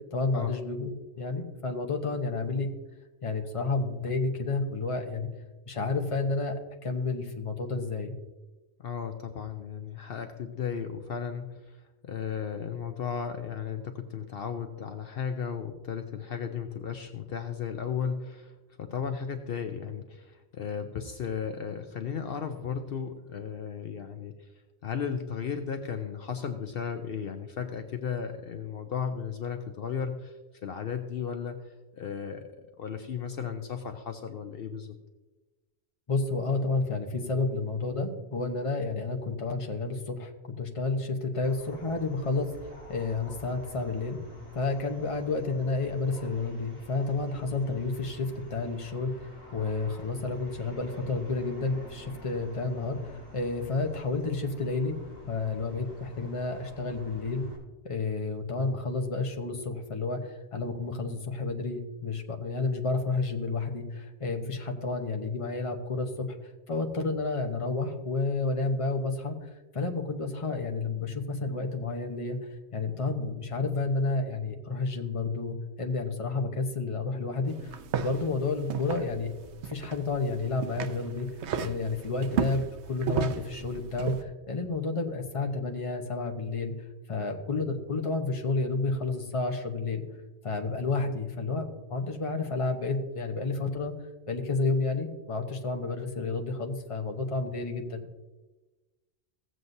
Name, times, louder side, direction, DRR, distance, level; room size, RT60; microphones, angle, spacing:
voice 1, 0.1-2.7 3.2-5.3 5.7-8.1 36.1-40.3 40.6-44.2 44.5-55.0 55.3-57.5 57.8-66.3 66.7-69.4 69.7-79.3 79.7-81.3 81.6-86.7 87.1-90.0 90.4-93.9 94.3-98.1, left 3 dB, 30° left, 3 dB, 0.9 m, -31 dB
voice 2, 8.8-24.5 24.8-35.0, left 7 dB, 65° left, 6 dB, 0.8 m, -35 dB
sound 1, 41.4-57.6, left 2 dB, 30° right, 2.6 m, -49 dB
sound 2, 77.5-84.2, right 7 dB, 85° right, 0.9 m, -34 dB
16.0 x 7.7 x 2.7 m, 1.1 s
omnidirectional pair, 1.1 m